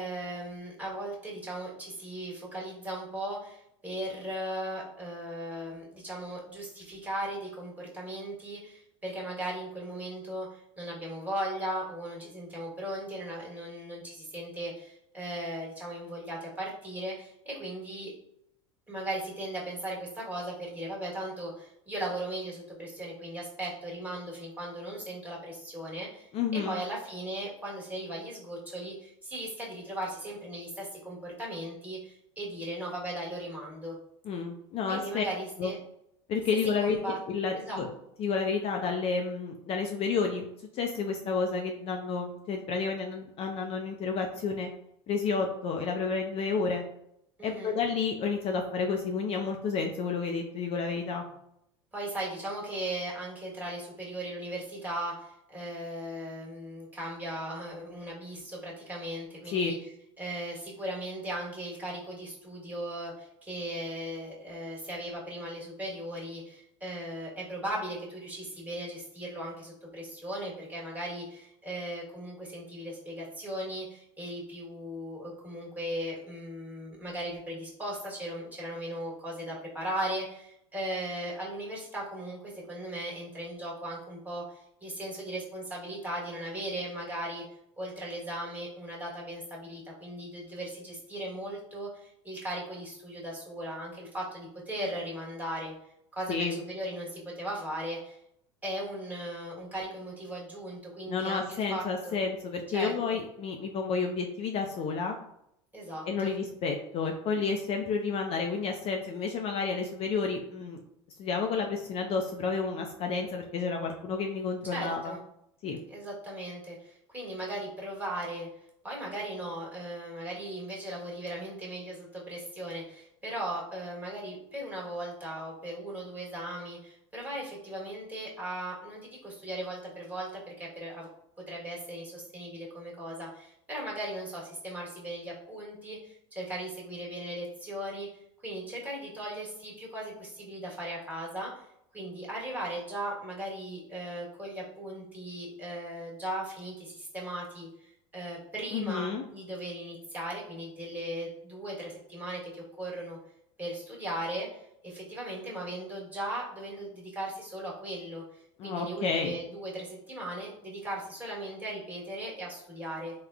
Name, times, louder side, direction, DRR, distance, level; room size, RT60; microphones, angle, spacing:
voice 1, 0.0-18.1 18.9-34.0 34.8-35.8 36.8-37.2 37.5-37.8 47.4-47.7 51.9-59.8 60.2-87.4 87.8-95.7 96.1-98.2 98.6-102.2 102.7-103.2 105.7-106.3 114.7-115.2 115.9-118.5 118.8-131.1 131.5-138.1 138.4-141.6 141.9-153.2 153.6-154.5 154.8-163.1, right 1 dB, 10° right, -5 dB, 1.2 m, -38 dB
voice 2, 26.3-26.8 34.2-35.2 35.6-35.7 36.3-37.0 37.3-37.9 38.2-40.5 40.7-44.7 45.1-46.8 47.4-51.2 59.5-59.7 96.3-96.6 101.1-105.2 106.1-110.8 111.2-115.1 115.6-115.8 148.7-149.3 158.6-159.4, left 5 dB, 40° left, 3 dB, 0.4 m, -30 dB
3.5 x 2.1 x 2.4 m, 0.76 s
hypercardioid pair, 90°, 15 cm